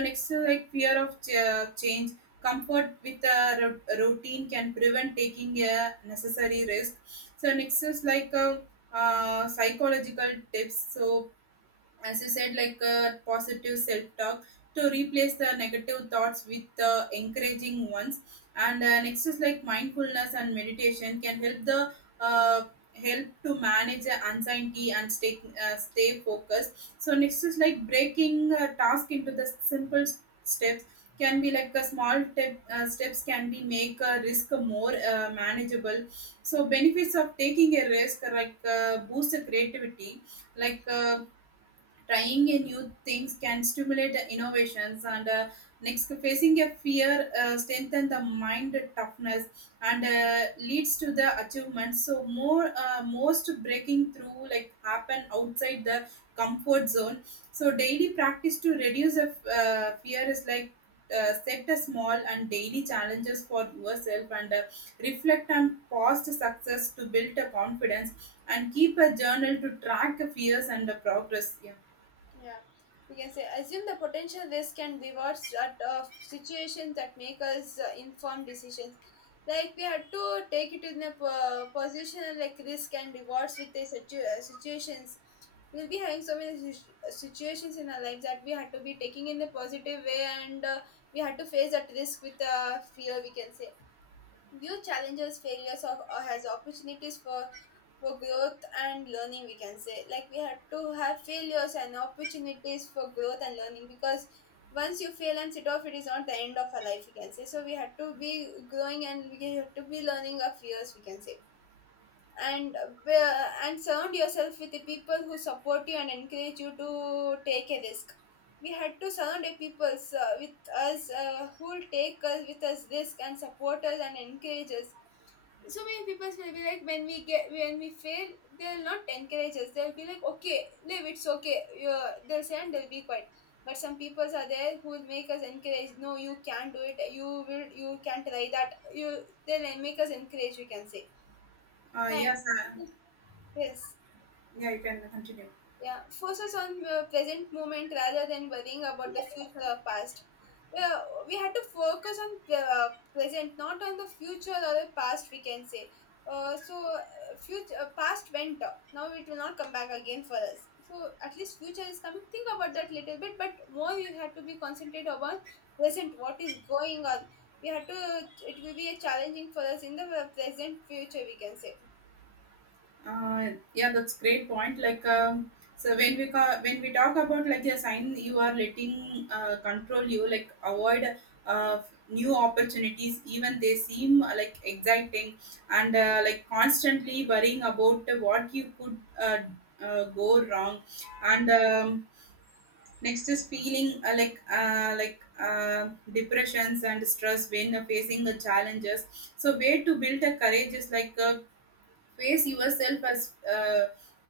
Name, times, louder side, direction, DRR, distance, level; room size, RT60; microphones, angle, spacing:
voice 1, 0.0-2.1 2.4-8.6 8.9-10.7 11.0-11.2 12.0-14.4 14.8-18.1 18.6-21.9 22.2-22.6 23.0-26.6 27.1-30.1 30.6-30.8 31.2-40.2 40.6-41.2 42.1-45.5 45.8-49.4 49.8-56.1 56.4-57.2 57.6-60.6 61.1-68.0 68.5-71.7 141.9-142.8 144.6-145.5 173.1-175.4 175.8-181.1 181.5-181.8 182.1-185.3 185.7-189.5 189.8-192.0 193.0-195.1 195.4-201.4 202.2-203.2 203.4-203.9, right 4 dB, 65° right, 2 dB, 0.6 m, -28 dB
voice 2, 73.1-79.1 79.5-85.1 85.7-93.7 94.5-97.5 98.0-104.2 104.7-111.4 112.3-118.0 118.6-124.9 125.6-133.2 133.7-141.0 142.1-142.3 142.6-142.9 143.5-143.8 145.8-150.1 150.7-155.9 156.3-160.6 160.9-167.2 167.6-171.7 191.0-191.3, left 7 dB, 75° left, 6 dB, 1.2 m, -34 dB
2.9 x 2.2 x 3.7 m, 0.24 s
omnidirectional pair, 1.8 m